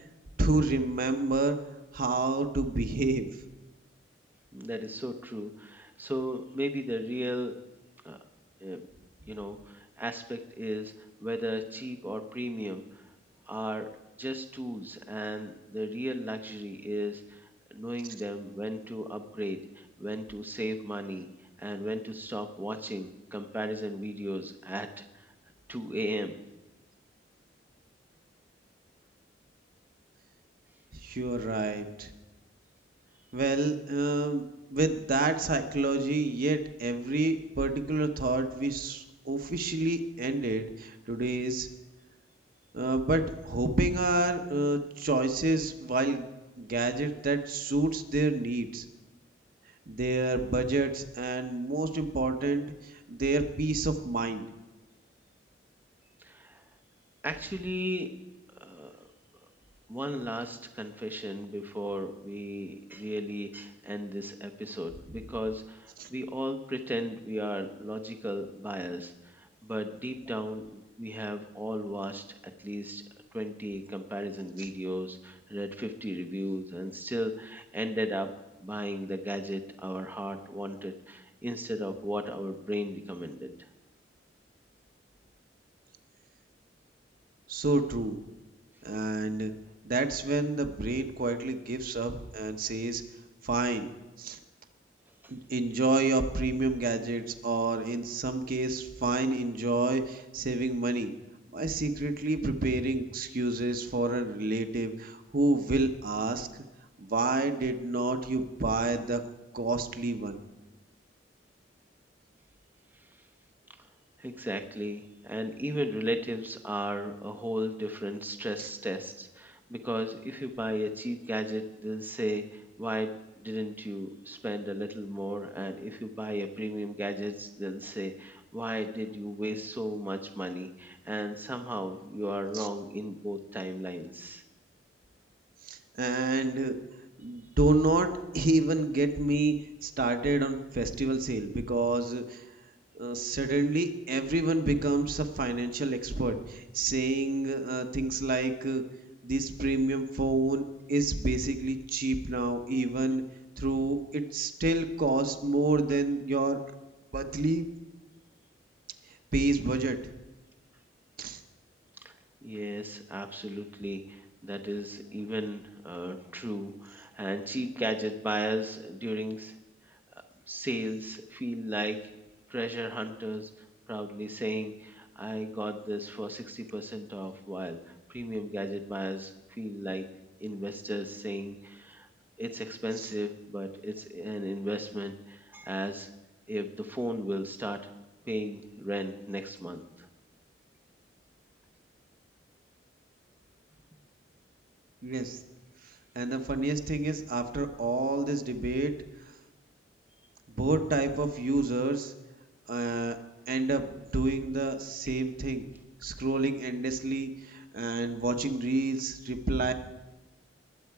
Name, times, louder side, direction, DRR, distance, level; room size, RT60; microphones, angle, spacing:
voice 1, 0.4-1.6 1.9-3.3 31.0-32.1 33.3-41.7 42.7-46.3 46.6-48.8 49.9-54.4 66.0-66.1 87.5-88.2 88.8-89.5 89.8-93.0 93.4-93.9 94.2-94.4 95.3-101.1 101.5-106.5 107.0-109.2 109.5-110.4 132.5-132.7 135.6-136.8 137.2-139.5 139.8-142.4 142.9-148.8 149.2-150.6 150.9-153.2 153.6-156.6 157.1-157.6 159.3-160.0 161.2-161.4 195.0-195.4 196.2-198.9 200.6-202.1 202.7-203.2 203.5-205.7 206.0-209.7, right 2 dB, 55° right, 8 dB, 0.9 m, -29 dB
voice 2, 4.5-7.6 8.0-8.2 8.6-8.8 9.3-10.9 11.2-13.0 13.5-13.9 14.2-21.3 21.6-25.3 25.7-26.4 56.2-56.6 57.2-58.1 58.6-58.9 59.9-73.0 73.3-78.3 78.6-83.5 95.2-95.3 114.2-134.4 162.0-162.1 162.4-169.5 169.9-170.0 170.5-172.0 172.5-180.1 180.4-182.1 182.4-186.1 186.5-187.9 188.2-190.1, equal, 10° right, 5 dB, 0.8 m, -35 dB
20.5 x 7.9 x 4.7 m, 1.1 s
head